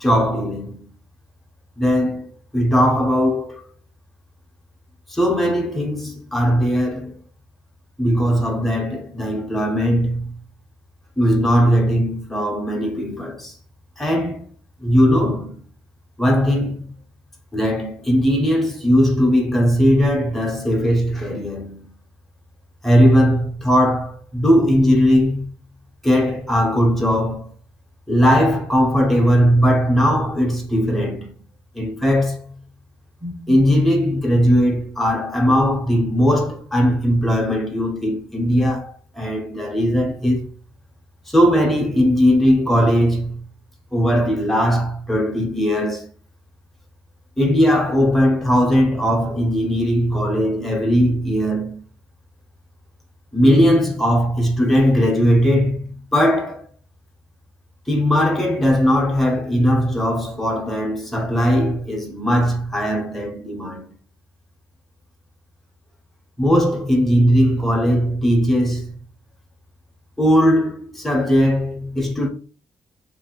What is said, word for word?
job dealing. Then we talk about so many things are there. Because of that, the employment is not getting from many peoples. And you know, one thing that engineers used to be considered the safest career. Everyone thought, do engineering, get a good job, life comfortable, but now it's different. In fact, engineering graduates are among the most unemployment youth in India, and the reason is so many engineering college over the last twenty years. India opened thousands of engineering college every year. Millions of students graduated, but the market does not have enough jobs for them. Supply is much higher than demand. Most engineering college teaches old subject. Students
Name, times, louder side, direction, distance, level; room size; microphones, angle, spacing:
voice 1, 0.0-0.9 1.8-3.6 5.1-7.1 8.0-10.3 11.2-13.5 14.0-14.5 14.8-15.6 16.2-16.9 17.5-21.9 22.8-25.5 26.0-27.5 28.1-31.4 31.7-32.5 33.2-40.5 41.3-43.4 43.9-46.1 47.4-51.8 53.3-56.7 57.9-63.9 66.4-68.9 70.2-72.3, equal, ahead, 0.6 m, -19 dB
3.0 x 2.4 x 2.8 m
wide cardioid pair, 165°, 9 cm